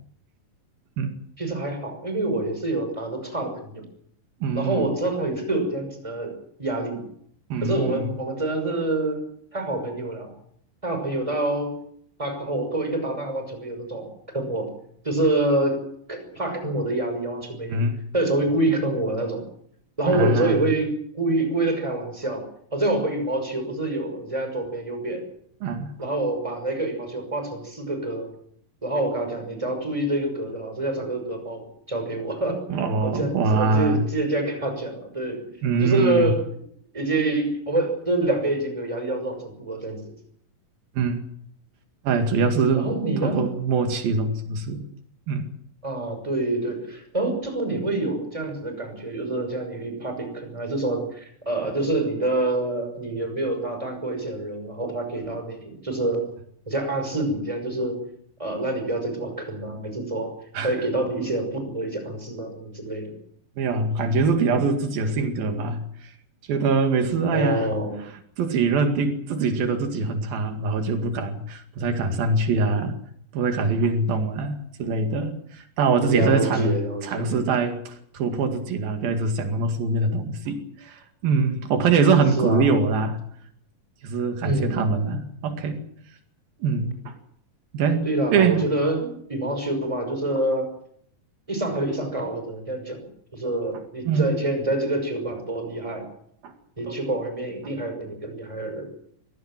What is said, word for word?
嗯其实还好，因为我也是有打的串朋友，然后我嗯知道他也是有这样子的压力，可是我们我嗯们真的是太好朋友了，太好朋友到他跟我多一个搭档完全没有那种坑我，就是怕坑我的压力完全没有，嗯他有时候会故意坑我的那种，然后我有时候也嗯会故意故意的开玩笑，好像我们羽毛球不是有这样左边右边，嗯然后我把那个羽毛球画成四个格，然后我跟他讲，你只要注意这个格的了，剩下三个格帮我交给我。我这哦样我直接哇直接这样跟他讲了，对，就嗯是已经我们这两边已经没有压力到这种程度了，这样子。嗯，哎，主要是然后你呢？透过默契咯，是不是？嗯。啊，对对，然后这么你会有这样子的感觉，就是这样你会怕被坑，还是说，呃，就是你的你有没有搭档过一些人，然后他给到你，就是好像暗示你这样，就是呃，那你不要再这么坑啊，还是说他会给到你一些不同的一些暗示啊什么之类的？没有，感觉是比较是自己的性格吧。觉得每次哎呀，哦，自己认定自己觉得自己很差，然后就不敢，不太敢上去啊，不太敢去运动啊之类的。但我自己也是在了解尝尝了解，试在突破自己啦，不要一直想那么负面的东西。嗯，我朋友也是很鼓励是啊，我啦，就是感谢他们嗯。啦。OK，嗯，OK，对了，我觉对，得羽毛球嘛，就是一山还有一山高，我只能这样讲。就是你在嗯。前你在这个球馆多厉害，你去过外面一定还有比你更厉害的人。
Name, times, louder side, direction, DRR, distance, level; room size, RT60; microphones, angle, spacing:
voice 1, 1.4-3.8 4.5-7.0 7.6-10.3 10.8-11.7 12.2-14.7 15.0-15.8 16.1-17.8 18.1-19.4 20.0-25.2 26.0-28.3 28.8-32.6 33.0-35.4 35.8-36.4 36.9-40.0 42.7-43.4 45.8-56.3 56.7-58.0 58.4-60.3 60.6-63.1 67.3-68.0 76.0-77.2 82.4-82.7 84.4-84.9 88.0-89.0 89.3-90.7 91.5-93.1 93.3-96.1 96.8-98.9, right 2 dB, 10° right, 5 dB, 5.7 m, -26 dB
voice 2, 4.4-4.9 7.5-8.2 17.7-18.0 20.1-20.7 25.6-25.9 32.7-34.0 35.6-36.3 41.0-41.2 42.0-42.9 43.2-44.8 45.3-45.5 60.5-60.7 63.6-66.1 66.5-67.7 68.4-73.0 73.3-76.8 77.0-83.2 84.0-85.8 86.6-87.1 87.7-88.6 94.1-94.3 96.4-96.5, right 4 dB, 85° right, 6 dB, 3.9 m, -23 dB
24.0 x 17.0 x 7.5 m, 0.68 s
omnidirectional pair, 4.0 m